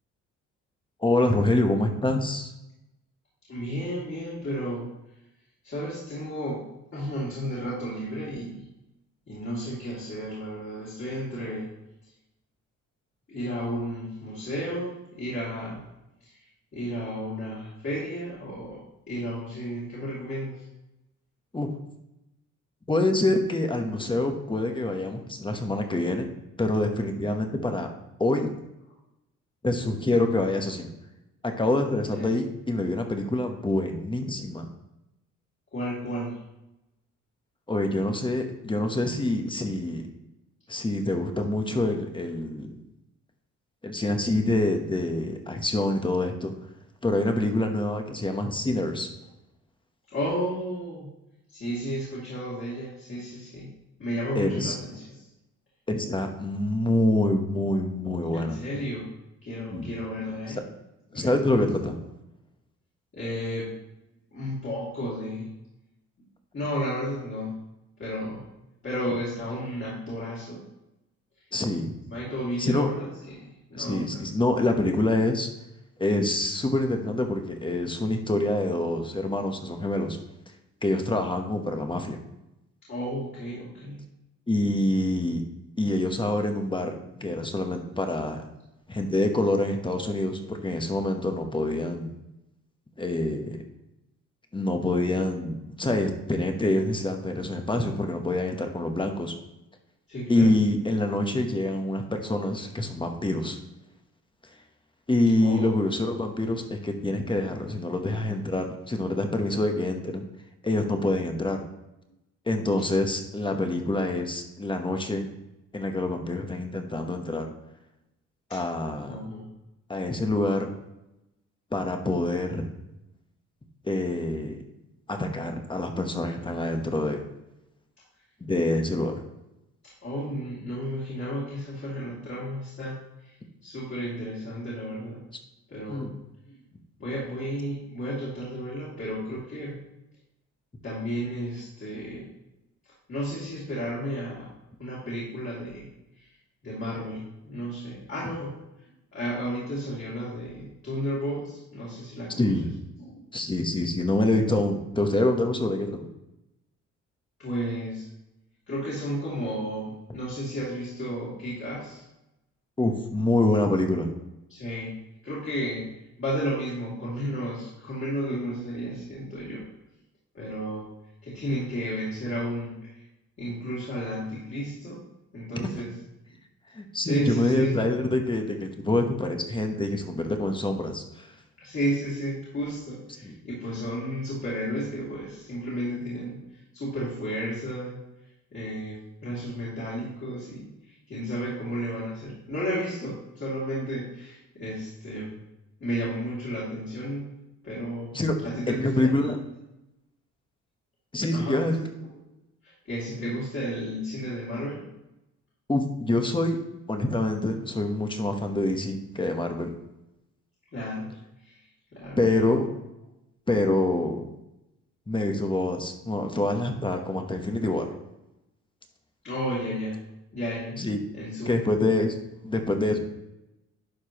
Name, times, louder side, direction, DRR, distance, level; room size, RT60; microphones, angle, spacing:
voice 1, 1.0-2.5 21.5-21.7 22.9-26.3 26.6-27.9 28.2-28.5 29.6-30.9 31.4-34.7 37.7-40.0 40.7-42.8 43.8-46.5 47.0-49.1 54.3-54.8 55.9-58.6 59.7-59.9 61.1-62.0 71.5-71.9 72.6-72.9 73.7-75.5 76.0-80.2 80.8-82.2 84.5-85.4 85.8-88.5 88.9-92.1 93.0-93.6 94.5-99.3 100.3-103.6 105.1-110.3 110.6-111.6 112.5-115.3 115.7-117.5 118.5-119.1 119.9-120.7 121.7-122.7 123.8-124.6 125.1-127.2 128.4-129.2 135.9-136.1 152.4-152.6 153.3-156.1 162.8-164.1 175.6-175.7 176.7-181.3 183.2-183.3 198.1-198.3 198.8-199.4 201.1-201.8 205.7-206.6 206.9-209.7 212.2-212.7 213.5-214.3 215.1-217.9 220.8-221.0 221.5-223.0, left 2 dB, 15° left, 5 dB, 1.1 m, -26 dB
voice 2, 3.5-4.9 5.6-6.6 6.9-8.7 9.3-11.7 12.0-12.1 13.3-15.8 16.2-20.7 32.1-32.4 35.7-36.4 50.1-51.1 51.5-53.7 54.0-55.2 58.3-59.1 59.4-60.7 61.1-61.4 63.1-63.7 64.3-65.5 66.2-66.3 66.5-67.6 68.0-68.4 68.8-70.7 72.1-74.4 82.9-84.0 100.1-100.5 105.4-105.7 118.5-118.6 119.1-119.5 129.8-133.0 133.2-133.3 133.6-135.2 135.7-136.2 136.5-136.6 137.0-139.8 140.8-142.3 143.1-144.5 144.8-145.9 146.1-146.3 146.6-148.6 149.1-152.7 153.0-153.2 157.4-158.1 158.7-162.0 164.5-165.0 165.2-165.9 166.2-169.6 170.3-170.9 171.2-173.0 173.4-175.0 175.3-175.9 177.0-177.8 181.6-186.4 186.7-188.0 188.5-195.4 195.8-197.3 197.6-198.1 198.4-199.4 201.3-201.6 202.6-204.9 210.7-212.5 219.2-220.0 220.3-220.8 221.1-221.6, equal, 40° left, -8 dB, 2.8 m, -33 dB
11.5 x 4.6 x 3.0 m, 0.90 s
cardioid pair, 90°, 30 cm